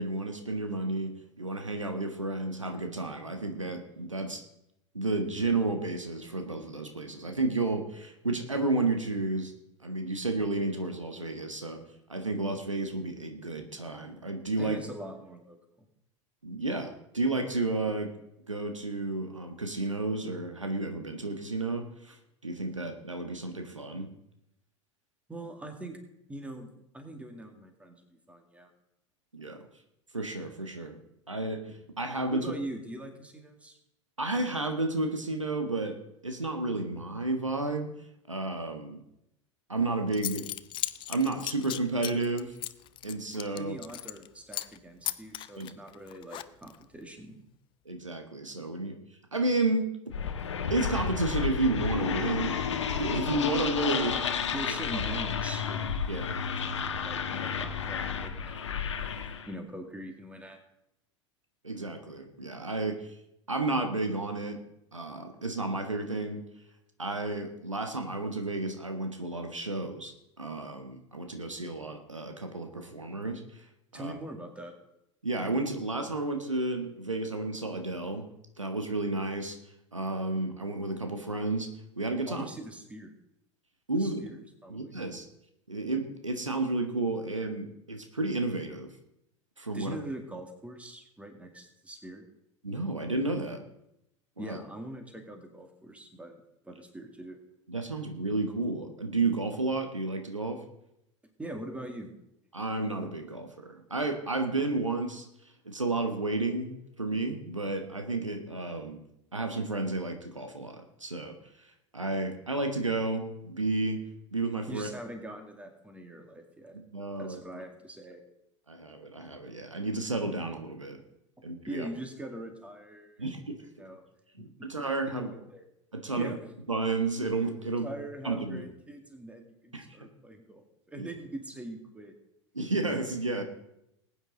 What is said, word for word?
you want to spend your money, you want to hang out with your friends, have a good time. I think that that's the general basis for both of those places. I think you'll, whichever one you choose, I mean, you said you're leaning towards Las Vegas, so I think Las Vegas will be a good time. Uh, do you And like, it's a lot more local. yeah, do you like to uh, go to um, casinos, or have you ever been to a casino? Do you think that that would be something fun? Well, I think, you know, I think doing that with my friends would be fun, yeah. Yeah, for sure, for sure. I I have been What to about you? Do you like casinos? I have been to a casino, but it's not really my vibe. Um, I'm not a big, I'm not super competitive, and And the so odds are stacked against you, so it's not really like competition. exactly. So when you, I mean, it's competition if you want to win. If you want to win, There's certain games, yeah, like kind of like that, like, you know, poker you can win at. exactly. Yeah, I I'm not big on it. Uh, it's not my favorite thing. I last time I went to Vegas, I went to a lot of shows. Um, I went to go see a lot, uh, a couple of performers. Tell me Uh, more about that. yeah, I went to last time I went to Vegas. I went and saw Adele. That was really nice. Um, I went with a couple friends. We had a good I want time. to see the sphere. The Ooh, sphere is probably yes. It, it, it sounds really cool, and it's pretty innovative for Did you what I, know there's a golf course right next to the sphere? no, I didn't know that. Yeah, Wow. I want to check out the golf course by by the sphere too. That sounds really cool. Do you golf a lot? Do you like to golf? Yeah, what about you? I'm not a big golfer. I I've been once. It's a lot of waiting for me, but I think it. Um, I have some friends they like to golf a lot, so I I like to go be be with my You just friend. haven't gotten to that point of your life yet. That's No, what I have to say. I have it. I have it. Yeah, I need to settle down a little bit and Yeah, be you just gotta retire and you know retire, have get there. a ton of Yeah. funds. It'll it'll Retire, come have to me. grandkids, and then you can start playing golf. And then you can say you quit. Yes, yeah.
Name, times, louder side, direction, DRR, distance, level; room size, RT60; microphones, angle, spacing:
voice 1, 0.0-4.4 4.9-9.5 9.8-11.8 12.1-14.8 16.4-18.1 18.5-22.2 22.4-24.1 29.3-29.7 30.1-31.0 31.3-31.6 32.0-32.5 34.2-36.0 36.2-37.9 38.3-39.0 39.7-40.4 41.1-42.5 43.0-43.7 45.6-45.7 47.8-49.0 49.3-49.9 50.7-52.6 52.9-54.1 54.9-55.0 56.1-56.3 61.6-63.1 63.5-64.6 64.9-66.4 67.0-73.4 73.9-74.2 75.2-78.2 78.6-79.6 79.9-81.7 82.0-82.4 83.9-84.2 84.7-85.2 85.7-88.9 89.6-89.9 92.6-93.6 94.4-94.6 97.7-100.6 102.5-105.3 105.6-109.0 109.3-111.3 111.9-114.0 114.3-114.9 116.7-117.6 118.7-121.0 121.4-121.9 123.2-123.6 124.4-125.3 125.9-126.4 126.7-127.9 128.2-128.6 129.7-129.8 131.0-131.1 132.5-133.4, right 2 dB, 85° right, 5 dB, 1.4 m, -31 dB
voice 2, 14.6-15.6 25.3-26.0 26.3-28.7 32.3-33.8 43.5-47.4 53.9-54.1 54.5-59.2 59.5-60.6 73.9-74.8 82.2-83.2 83.9-85.2 89.7-92.3 94.4-97.4 101.4-102.1 114.7-116.8 117.2-118.2 121.5-123.4 123.8-124.0 124.4-124.7 125.1-125.7 126.1-126.3 127.8-132.1, right 1 dB, 10° right, 4 dB, 2.2 m, -43 dB
Zipper (clothing) / Coin (dropping), 39.8-39.9 40.1-44.3 44.5-44.8 45.0-46.8, left 14 dB, 30° left, 0.6 m, -37 dB
sound 1, 50.1-59.5, left 6 dB, 70° left, 1.2 m, -31 dB
20.0 x 9.0 x 3.9 m, 0.82 s
figure-of-eight pair, 80°, 16 cm